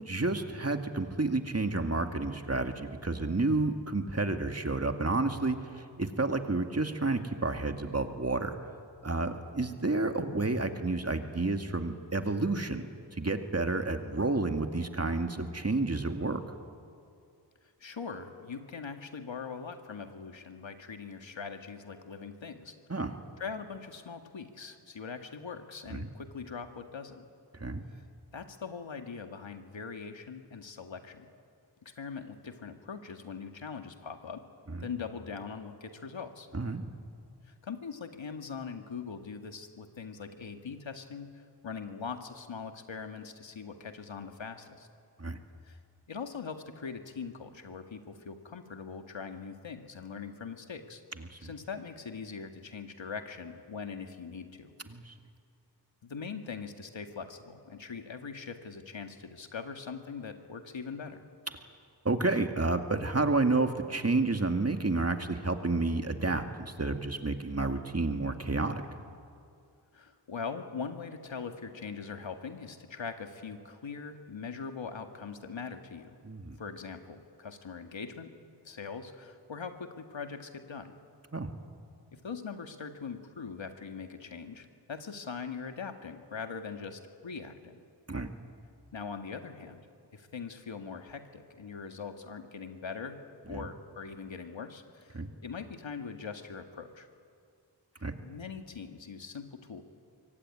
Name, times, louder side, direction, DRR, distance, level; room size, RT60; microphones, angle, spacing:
voice 1, 0.1-8.5 9.0-12.8 13.2-16.4 22.9-23.1 25.9-26.1 27.6-27.8 34.7-34.8 36.5-36.8 45.2-45.4 51.3-51.4 54.9-55.1 62.0-68.8 76.2-76.6 81.3-81.5 88.1-88.3 93.5-93.7 95.1-95.3 98.0-98.1, right 3 dB, 35° right, 6 dB, 2.2 m, -30 dB
voice 2, 17.8-22.7 23.4-27.3 28.3-31.3 31.8-34.4 34.8-36.5 37.5-44.9 45.6-45.8 46.1-51.0 51.4-54.7 56.0-61.2 69.9-76.2 76.6-78.3 78.6-80.9 82.1-87.8 88.9-89.9 90.1-97.1 98.2-99.8, left 5 dB, 80° left, 6 dB, 2.1 m, -41 dB
24.5 x 23.5 x 9.8 m, 2.4 s
cardioid pair, 50°, 45 cm